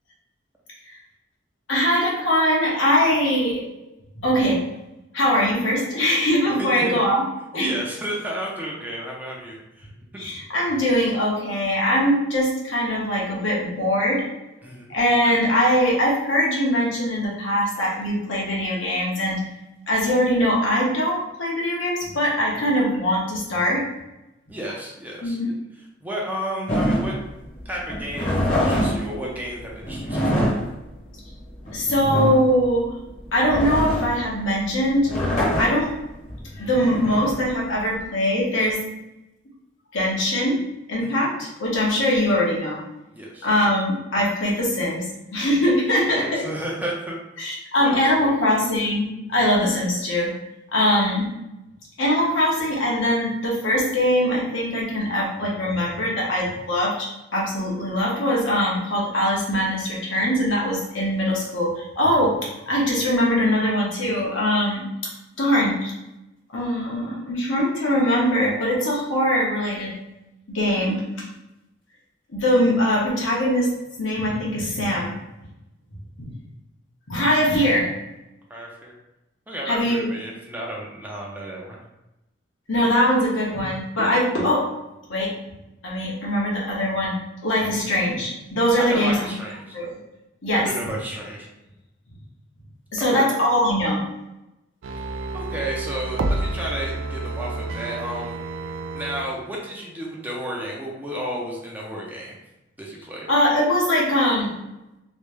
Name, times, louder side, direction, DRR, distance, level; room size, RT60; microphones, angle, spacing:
voice 1, 1.7-3.6 4.2-4.6 5.1-7.2 7.5-7.7 10.2-14.2 14.9-19.4 19.9-23.8 25.2-25.5 31.7-32.9 33.3-35.1 35.6-35.9 36.6-38.8 39.9-40.6 40.9-42.8 43.4-46.4 47.4-49.1 49.3-50.3 50.7-51.3 52.0-64.8 65.4-65.9 66.5-69.9 70.5-71.0 72.3-73.7 74.0-75.1 76.2-76.3 77.1-77.9 79.7-80.1 82.7-84.7 85.1-85.3 85.8-87.2 87.4-89.1 89.7-89.9 90.4-90.7 92.9-94.0 103.3-104.5, equal, 75° left, -4 dB, 1.1 m, -22 dB
voice 2, 6.6-7.0 7.5-9.9 14.6-14.9 24.5-25.4 26.0-27.2 27.6-30.6 41.0-41.3 43.1-43.5 46.0-47.2 47.8-48.3 49.3-49.5 78.5-78.9 79.5-81.8 88.8-89.8 90.5-91.5 93.0-93.2 95.3-98.4 98.9-102.4 102.8-103.3, right 1 dB, 10° right, -3 dB, 0.6 m, -32 dB
sound 1, 26.7-38.0, equal, 40° left, 1.0 m, -25 dB
sound 2, 94.8-99.2 99.6-99.7, right 2 dB, 80° right, 0.4 m, -29 dB
3.2 x 2.7 x 3.3 m, 0.95 s
head